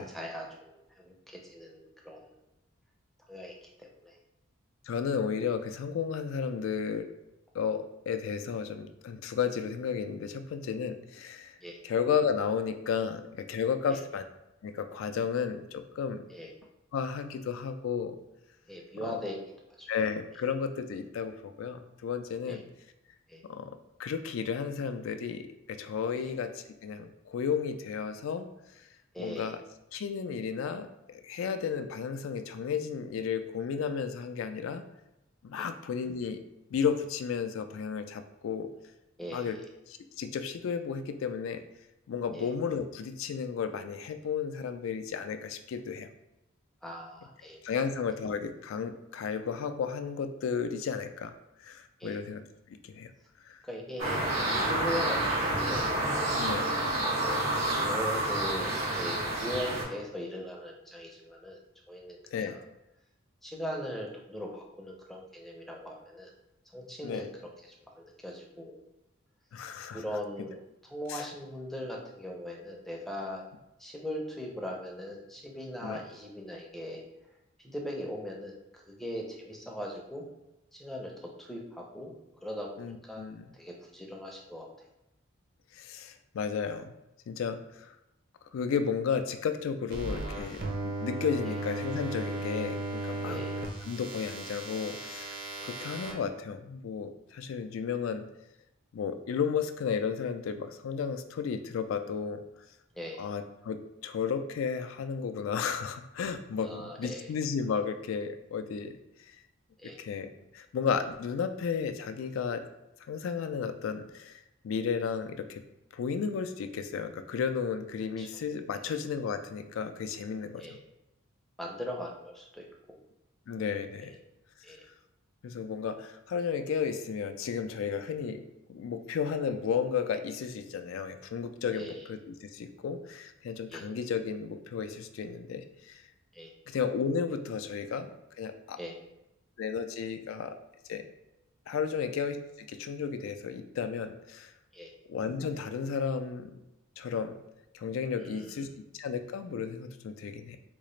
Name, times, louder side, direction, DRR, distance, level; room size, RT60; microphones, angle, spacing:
voice 1, 0.0-2.2 3.3-4.2 11.6-11.8 13.9-14.0 16.3-16.5 18.7-19.4 19.8-19.9 22.5-22.6 23.3-23.4 26.1-26.3 29.1-29.5 35.6-35.7 39.2-39.6 42.3-42.5 46.8-47.6 52.0-52.2 53.6-54.2 54.5-56.0 57.7-61.6 61.9-62.7 63.4-66.3 66.7-67.3 67.6-68.8 69.8-73.4 73.8-77.0 77.6-80.3 80.7-82.1 82.4-83.3 83.5-84.7 91.5-91.6 93.2-93.6 95.6-95.7 102.9-103.2 106.6-107.3 109.8-110.0 118.2-118.3 118.8-119.0 120.6-120.8 121.6-123.0 124.0-124.2 124.6-124.8 131.7-132.1 133.7-133.9 136.3-136.5 138.8-138.9 144.7-144.9 148.2-148.6, equal, ahead, -1 dB, 0.5 m, -40 dB
voice 2, 4.9-7.1 7.5-11.5 11.8-14.2 14.6-16.2 16.9-18.2 19.0-19.1 19.9-22.6 23.5-28.5 29.2-29.6 29.9-34.8 35.4-36.4 36.7-38.7 39.3-39.6 39.9-41.6 42.1-46.1 47.6-51.3 51.6-52.4 52.9-53.1 53.5-53.6 56.4-56.7 62.3-62.6 67.0-67.3 69.5-70.0 71.1-71.3 75.8-76.0 82.8-83.4 85.7-86.9 87.3-87.9 88.5-93.4 93.9-98.2 98.9-102.4 103.2-108.9 109.3-109.4 110.0-112.6 113.1-114.4 114.6-115.6 115.9-120.7 123.5-124.2 125.4-128.4 128.7-136.0 136.7-138.1 138.4-138.8 139.6-140.5 140.9-141.0 141.7-142.4 142.7-144.5 145.1-146.5 147.0-147.3 147.7-148.7 148.9-150.6, left 6 dB, 70° left, 8 dB, 0.3 m, -33 dB
sound 1, 54.0-59.8, right 1 dB, 90° right, 1.5 m, -29 dB
sound 2, 89.9-96.1, right 2 dB, 45° right, 0.6 m, -36 dB
3.8 x 2.4 x 3.1 m, 0.91 s
head